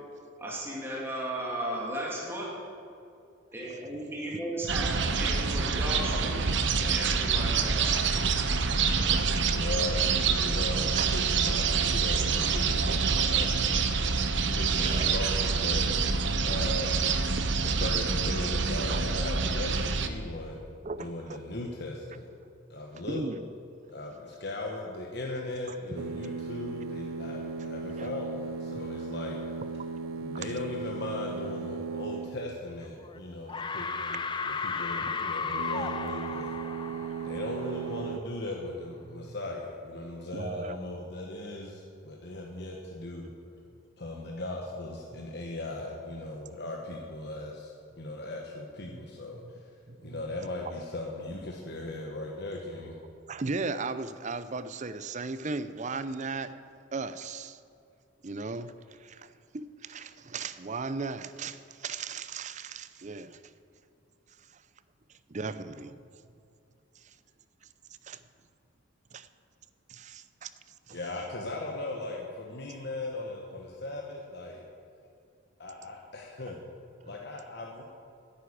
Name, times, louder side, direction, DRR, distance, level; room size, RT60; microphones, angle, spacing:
voice 1, 0.4-2.5 3.5-6.5 6.8-8.1, right 1 dB, 10° right, -4 dB, 2.3 m, -35 dB
sound 1, 4.7-20.1, right 5 dB, 65° right, 0.9 m, -26 dB
voice 2, 8.6-9.6 11.0-11.1 14.8-15.1 17.4-17.9 18.9-19.0 20.8-21.4 23.1-23.4 28.0-28.1 28.7-28.8 30.3-30.5 35.0-35.1 37.0-37.1 39.0-39.3 40.3-40.9 48.9-49.0 49.9-50.2 53.3-56.5 56.9-57.6 58.2-63.4 64.5-64.6 65.3-66.0 68.0-68.2 69.1-69.3 69.9-70.5 70.9-71.0, right 4 dB, 35° right, 13 dB, 0.5 m, -37 dB
voice 3, 9.5-13.9 14.5-17.1 17.6-20.7 21.0-22.3 22.7-23.2 23.9-29.4 30.2-36.6 37.2-43.3 44.0-49.6 50.0-53.0 70.9-74.6 75.6-76.5 77.0-77.8, left 2 dB, 55° left, 0 dB, 1.2 m, -38 dB
sound 2, 25.9-32.8 35.4-38.2, right 5 dB, 90° right, 0.4 m, -37 dB
sound 3, 32.8-33.2 33.5-38.1, left 5 dB, 25° left, 0.5 m, -34 dB
10.5 x 9.7 x 8.7 m, 2.4 s
head